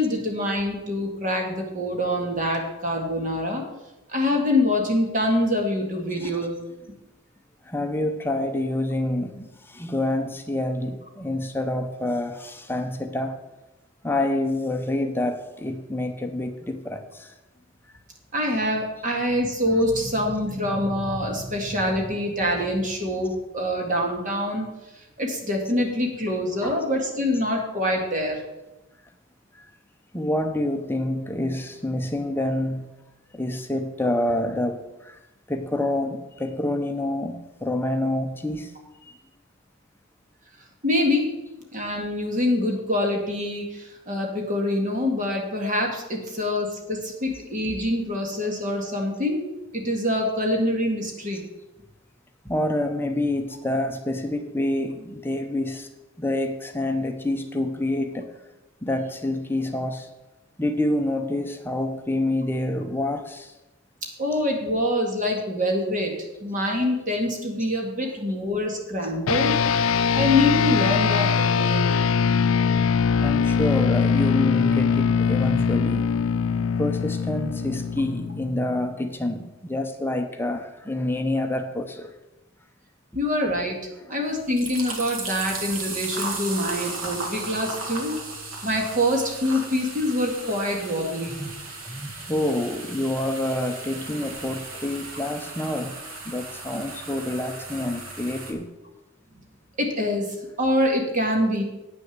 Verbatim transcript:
Determined to crack the code on that carbonara. I have been watching tons of YouTube videos. Have you tried using guanciale instead of uh, pancetta? I read that it make a big difference. I have. I sourced some from a specialty Italian shop uh, downtown. It's definitely closer, but still not quite there. What do you think is missing then? Is it uh, the pecoron, pecoronino romano cheese? Maybe I'm using good quality uh, pecorino, but perhaps it's a specific aging process or something. It is a culinary mystery. Or uh, maybe it's the specific way they whisk the eggs and the cheese to create that silky sauce. Did you notice how creamy their was? Oh, it was like velvet. Mine tends to be a bit more scrambled. I need to learn that technique. I'm sure uh, you will get it eventually. Persistence is key in the kitchen, just like uh, in any other pursuit. You are right. I was thinking about that in relation to my poetry class too. My first few pieces were quite wobbly. Oh, you are uh, taking a poetry class now? That sounds so relaxing and creative. It is, or it can be.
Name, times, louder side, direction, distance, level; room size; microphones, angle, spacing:
voice 1, 0.0-3.6 4.1-6.5 18.3-24.7 25.2-28.4 40.8-41.3 41.7-49.4 49.7-51.4 64.2-66.1 66.4-69.6 70.2-71.8 83.1-83.8 84.1-88.1 88.6-91.3 99.8-100.3 100.6-101.6, left 1 dB, 40° right, 2.0 m, -25 dB
voice 2, 7.7-13.4 14.0-17.3 26.6-26.8 29.5-29.6 30.1-32.9 33.3-35.2 35.5-38.7 39.0-39.1 52.4-55.9 56.2-58.3 58.8-60.1 60.6-63.5 73.2-76.2 76.8-82.1 84.1-84.2 91.3-91.5 91.9-96.0 96.2-98.7, left 1 dB, 10° left, 0.7 m, -27 dB
sound 1, 69.3-79.0, left 6 dB, 85° left, 0.4 m, -22 dB
sound 2, 84.3-98.5, right 3 dB, 90° right, 1.9 m, -36 dB
9.0 x 6.5 x 7.3 m
head